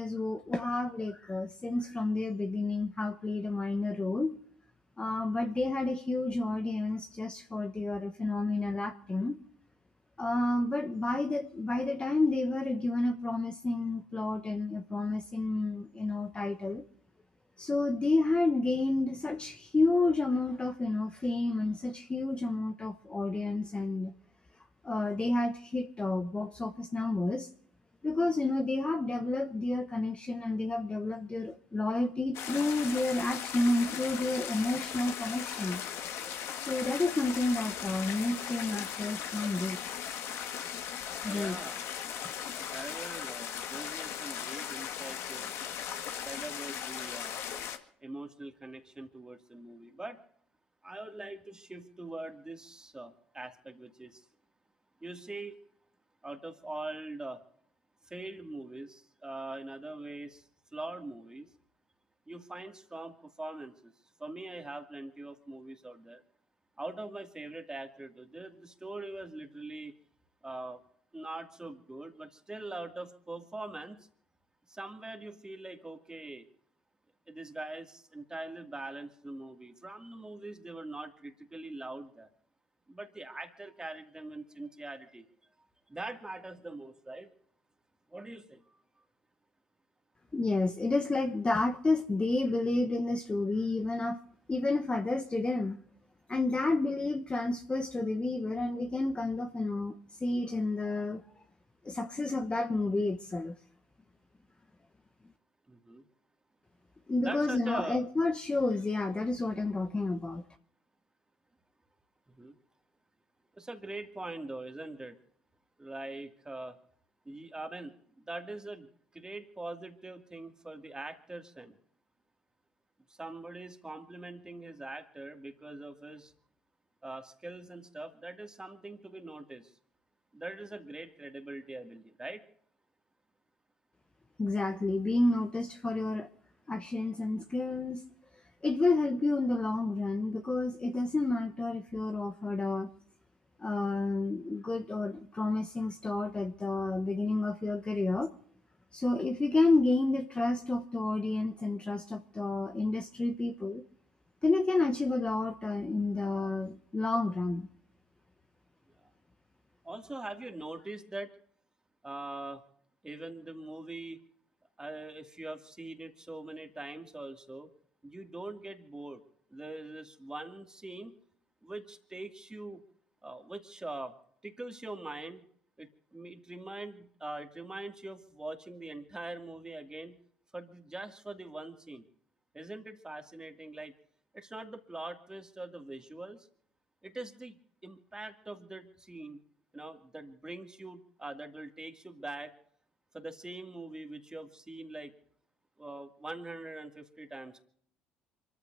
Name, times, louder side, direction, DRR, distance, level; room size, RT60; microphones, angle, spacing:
voice 1, 0.0-4.4 5.0-9.4 10.2-16.8 17.6-24.1 24.8-27.5 28.0-35.8 36.6-39.8 41.2-41.6 90.3-94.2 94.5-95.8 96.3-99.9 100.2-101.2 101.8-103.5 107.1-110.4 134.4-136.3 136.7-138.0 138.6-142.9 143.6-148.3 148.9-153.8 154.4-157.7, left 2 dB, 20° left, 5 dB, 1.1 m, -30 dB
sound 1, 32.3-47.8, left 9 dB, 55° left, 1.8 m, -38 dB
voice 2, 41.3-41.9 42.6-45.5 46.1-47.4 48.0-50.2 50.8-54.3 55.0-55.6 56.2-57.4 58.1-60.4 60.7-61.5 62.3-63.9 64.2-66.2 66.8-69.9 70.4-70.8 71.1-74.1 74.7-76.5 77.3-82.3 82.9-85.3 85.9-87.3 88.1-88.8 105.7-106.1 107.2-108.1 112.3-112.6 113.6-115.2 115.8-116.8 117.2-118.9 119.1-121.8 123.1-126.3 127.0-129.7 130.3-132.4 159.8-161.3 162.0-162.6 163.0-164.2 164.8-167.7 168.0-169.2 169.5-171.1 171.6-172.8 173.2-174.1 174.4-175.4 175.8-180.2 180.5-182.1 182.5-183.9 184.3-186.5 187.0-189.4 189.7-192.5 193.1-195.1 195.8-197.6, right 2 dB, 15° right, 5 dB, 2.4 m, -43 dB
28.0 x 14.0 x 2.7 m, 0.64 s
hypercardioid pair, 60°, 5 cm